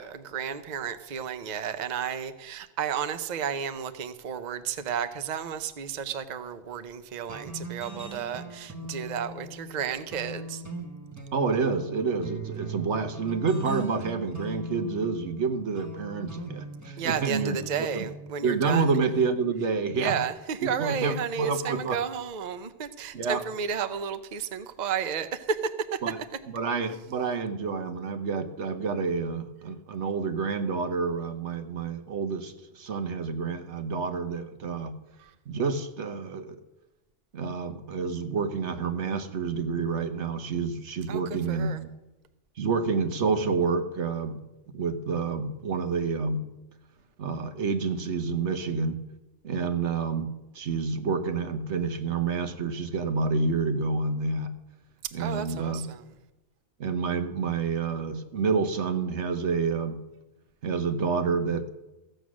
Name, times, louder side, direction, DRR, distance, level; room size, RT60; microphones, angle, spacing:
voice 1, 0.0-10.6 17.0-19.0 19.9-26.0 35.2-35.3 41.1-41.8 55.2-56.0, right 7 dB, 45° right, 10 dB, 0.8 m, -32 dB
sound 1, 7.3-18.6, right 2 dB, 15° right, 1.0 m, -40 dB
voice 2, 11.3-17.6 17.9-18.0 18.4-20.2 20.6-22.0 23.1-23.4 26.0-26.2 26.5-35.0 35.5-36.6 37.3-41.9 42.6-44.4 44.7-46.4 47.2-49.0 49.4-50.3 50.5-54.5 55.1-55.8 56.8-60.0 60.6-61.7, right 4 dB, 75° right, 8 dB, 1.3 m, -28 dB
14.5 x 7.8 x 6.2 m, 1.0 s
omnidirectional pair, 1.2 m